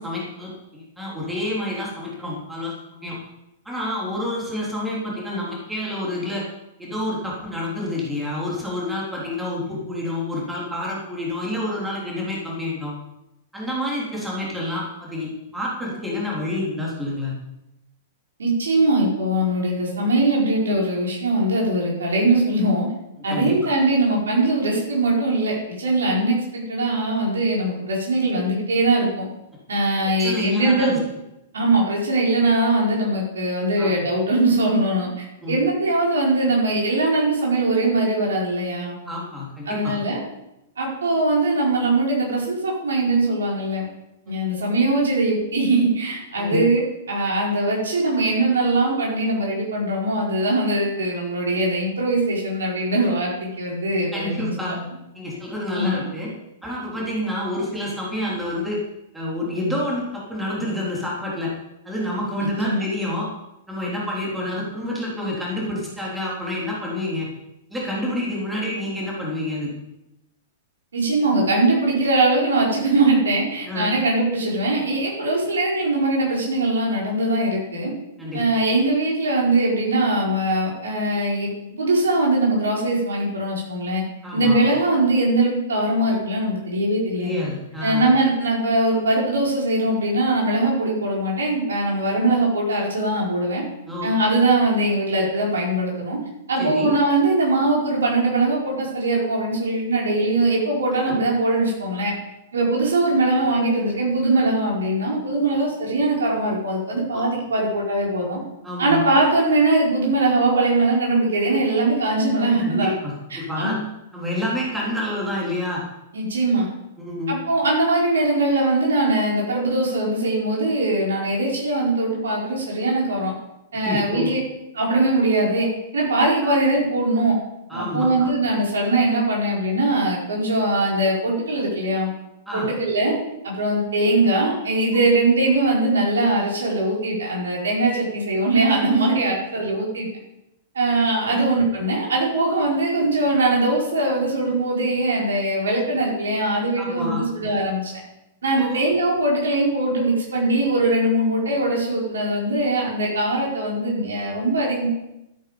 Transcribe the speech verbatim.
சமைப்பு அ ஒரே மாரி தான் சமைக்கிறோம் முக்கால்வாசி சமயம். ஆனா, ஒரு ஒரு சில சமயம் பார்த்தீங்கன்னா, நமக்கே அதுல ஒரு இதுல ஏதோ ஒரு தப்பு நடந்துருது இல்லையா? ஒரு ச ஒரு நாள் பார்த்தீங்கன்னா, உப்பு கூடிடும், ஒரு நாள் காரம் கூடிடும், இல்ல ஒரு நாள் ரெண்டுமே கம்மியாயிடும். அந்த மாரி இருக்க சமயத்துலலாம் அத மாத்துறதுக்கு என்னென்ன வழி இருந்தா சொல்லுங்களேன்? நிச்சயமா. இப்போ நம்மளுடைய இந்த சமையல் அப்படின்ற ஒரு விஷயம் வந்து அது ஒரு கலைன்னு சொல்லுவோம். அதையும் கண்டிப்பா. தாண்டி நம்ம பண்ற ஒரு ரெசிபி மட்டும் இல்ல. கிச்சன்ல அன்எக்ஸ்பெக்டடா வந்து நமக்கு பிரச்சனைகள் வந்துகிட்டே தான் இருக்கும். ஆ பிரச்சனை இல்லன்னா எந்தெந்த அது சரி. ஆமா. பிரச்சனை இல்லன்னா தான் வந்து நமக்கு வந்து ஆமா. டவுட்டுன்னு சொல்லணும். ம். என்னத்தையாவது வந்து நம்ம எல்லா நாளுமே சமையல் ஒரே மாரி வராது இல்லையா? ஆமா. கண்டிப்பா. அதனால அப்போ வந்து நம்ம நம்மளுடைய இந்த பிரசன்ஸ் ஆஃப் மைண்ட்ன்னு சொல்லுவாங்கல்ல. ம். அந்த சமயோஜித யுக்தி அது கண்டிப்பா. அ அத வச்சு நம்ம என்னென்னலாம் பண்ணி நம்ம ரெடி பண்றோமோ, அதுதான் வந்து நம்மளுடைய இந்த இம்ப்ரூவைசேஷன் அப்படின்ற ஒரு வார்த்தைக்கு வந்து விளக்கம் கண்டிப்பா. சொல்லலாம். நீங்க சொல்றது நல்லா ஆமா. இருக்கு. ஆனா இப்ப பார்த்தீங்கன்னா, ஒரு சில சமயம் அந்த வந்து அ ஒரு ஏதோ ஒண்ணு தப்பு நடந்துருது அந்த சாப்பாட்ல. அது நமக்கு மட்டும் தான் தெரியும். நம்ம என்ன பண்ணியிருக்கோம்னு. அது குடும்பத்துல இருக்கவங்க கண்டுபிடிச்சுட்டாங்க அப்பன்னா என்ன பண்ணுவீங்க? இல்ல கண்டுபிடிக்கிறதுக்கு முன்னாடியே நீங்க என்ன பண்ணுவீங்க அதுக்கு? நிச்சயமா அவங்க கண்டுபிடிக்கிற அளவுக்கு நான் வச்சுக்க மாட்டேன். ஆ. நானே கண்டுபிடிச்சுருவேன். எ ஒரு சில நேரங்கள்ல இந்த மாதிரியான பிரச்சனைகள்லாம் நடந்து தான் இருக்கு. அ கண்டிப்பா. எங்க வீட்ல வந்து எப்படின்னா, ம அ புதுசா வந்து நம்ம கிராசரிஸ் வாங்கிட்டு வரோம்னு வச்சுக்கோங்களேன். இந்த ஆமா. மிளகாய் வந்து எந்த அளவுக்கு காரமா இருக்குலாம் நமக்கு தெரியவே தெரியாது. தெரியாது. ஆ. அ நம்ம நம்ப ஒரு பருப்பு தோசை செய்றோம் அப்படின்னா, நான் மிளகாய் பொடி போட மாட்டேன். அ நம்ம வரமிளகாய் போட்டு அரைச்சு தான் நான் போடுவேன். அ ஓ! அதுதான் வந்து எங்க வீட்ல அதுக்கு தான் பயன்படுத்தணும். அப்போ சரி. நான் வந்து இந்த மாவுக்கு ஒரு பன்னிரண்டு மிளகாய் போட்டா சரியா இருக்கும் அப்படின்னு சொல்லிட்டு நான் டெய்லியும் எப்போ போட்டாலும் அப்படிதான் போடுறேன்னு வச்சுக்கோங்களேன். இப்ப புதுசா ஒரு மிளகாய் வாங்கிட்டு வந்திருக்கேன். புது மிளகாய் அப்படின்னா, புது மிளகாய் சரியான காரமா இருக்கும். அதுக்கு வந்து அ பாதிக்கு பாதி போட்டாவே போதும். ஆனா ஆமா. பார்த்தோனேனா இது புது மிளகாவா, பழைய மிளகான்னு கண்டுபிடிக்காது. ஏன்னா எல்லாமே காஞ்ச மிளகாய் தான். கண்டிப்பா, கண்டிப்பா. ஆனா, நம்ம எல்லாமே கண் அளவு தான் இல்லையா? நிச்சயமா. ம். அப்போ அந்த மாரி நேரங்கள்ல வந்து நானு இந்த பருப்பு தோசை வந்து செய்யும்போது, நான் எதேர்ச்சியா வந்து தொட்டு பார்க்குறேன் சரியான காரம். அ ஐயய்யோ! வீட்லயே சாப்பிடவே முடியாதே! ஏன்னா பாதிக்கு பாதி தானே போடணும். அப்போ ஆமா. வந்து நானு சடனா என்ன பண்ணேன் அப்டின்னா, கொஞ்சம் அந்த பொட்டுக்கல்ல இருக்கு இல்லையா? ஆ. பொட்டுக்கல்ல, அப்புறம் தேங்காய் இது ரெண்டுமே வந்து நல்லா அரைச்சு அதில ஊத்திட்டேன். அந்த தேங்காய் சட்னி செய்வோம் இல்லையா? அந்த மாரி அரைச்சு அதில ஊத்திட்டேன். ஆ அது ஒண்ணு பண்ணேன். அது போக வந்து கொஞ்சம் நான் தோசை வந்து சுடும்போதே அந்த விளக்கெண்ணெய் இருக்கு இல்லையா? அது விட்டு ஆமா. வந்து சுட ஆரம்பிச்சேன். நான் ஓ! இந்த தேங்காவும், பொட்டுக்கல்லையும் போட்டு மிக்ஸ் பண்ணி ஒரு ரெண்டு, மூணு முட்டைய உடைச்சு ஊத்துனது வந்து அந்த காரத்த வந்து அ ரொம்ப அதிகம்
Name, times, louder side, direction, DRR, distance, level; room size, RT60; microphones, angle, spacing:
voice 1, 0.0-2.7 3.0-3.2 3.6-6.4 6.8-12.9 13.5-17.3 23.3-23.6 30.0-31.0 33.8-33.9 35.4-35.6 39.0-39.9 44.3-44.4 46.4-46.6 54.1-54.8 55.1-56.3 56.6-58.8 59.1-61.5 61.8-63.3 63.7-67.3 67.7-69.7 73.7-73.9 78.2-78.4 84.2-84.6 87.2-88.1 93.9-94.1 96.6-96.9 101.1-101.2 107.1-107.2 108.6-109.0 112.6-113.8 114.1-115.8 117.0-117.3 123.8-124.3 126.4-126.6 127.7-128.3 132.5-132.7 141.3-141.4 146.8-147.2 148.6-148.7, left 1 dB, 5° right, -5 dB, 3.3 m, -28 dB
voice 2, 18.4-22.9 23.2-29.2 29.7-30.9 31.5-39.0 39.7-40.2 40.8-43.9 44.3-46.8 47.1-54.8 55.7-56.0 62.4-62.8 70.9-77.9 78.3-81.5 81.8-84.0 84.3-87.4 87.8-93.6 94.0-96.2 96.5-102.1 102.5-108.4 108.8-112.9 113.3-113.8 116.1-116.7 117.3-123.3 123.7-124.4 124.7-125.7 125.9-127.4 127.7-132.1 132.5-133.1 133.4-140.1 140.7-147.9 148.4-154.9, right 2 dB, 65° right, -3 dB, 5.0 m, -21 dB
13.0 x 8.9 x 5.2 m, 0.89 s
figure-of-eight pair, 105°, 0 cm